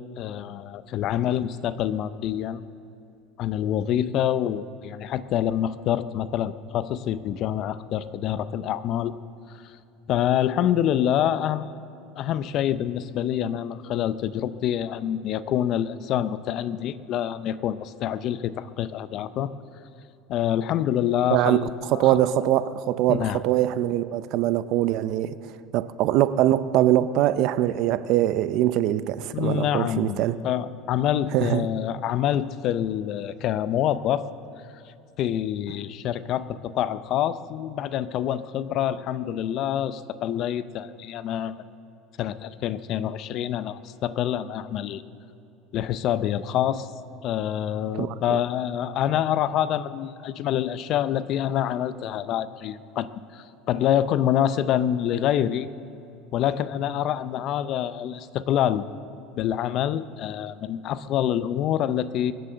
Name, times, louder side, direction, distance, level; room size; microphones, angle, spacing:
voice 1, 0.2-2.6 3.4-9.2 9.6-9.7 10.1-11.8 12.2-19.5 20.3-22.2 23.1-23.4 29.3-34.3 35.2-41.6 42.2-45.0 45.7-46.9 47.2-55.7 56.3-58.9 59.4-62.3, left 10 dB, 45° left, 0.5 m, -26 dB
voice 2, 21.3-25.3 25.7-30.4 31.3-31.7 48.0-48.4, right 13 dB, 55° right, 0.5 m, -23 dB
23.0 x 7.7 x 6.8 m
cardioid pair, 150°, 0 cm